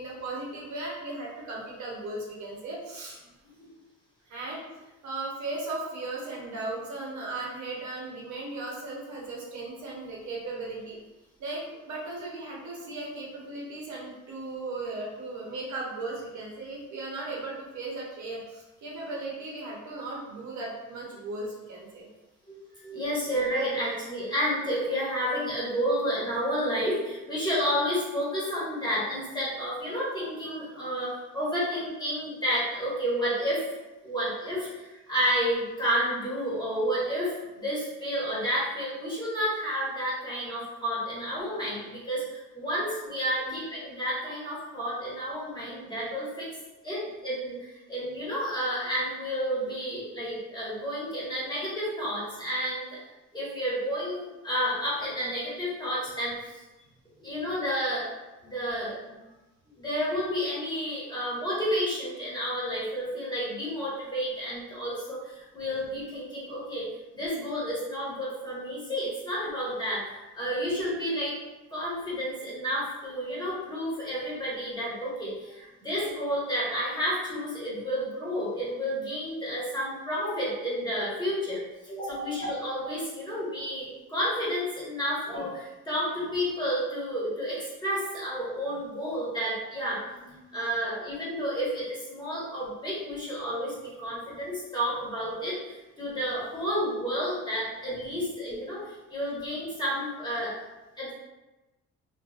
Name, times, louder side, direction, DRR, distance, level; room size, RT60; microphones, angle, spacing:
voice 1, 0.0-3.2 4.3-11.0 11.4-22.1 23.1-23.2 43.3-43.5 82.1-82.3, right 2 dB, 70° right, -4 dB, 0.9 m, -37 dB
voice 2, 22.5-33.6 34.0-46.5 46.8-53.0 53.3-56.6 57.2-58.1 58.4-59.1 59.8-66.9 67.1-71.4 71.7-100.7 101.0-101.1, equal, 15° left, -8 dB, 1.3 m, -31 dB
2.6 x 2.6 x 2.4 m, 1.1 s
cardioid pair, 90°, 30 cm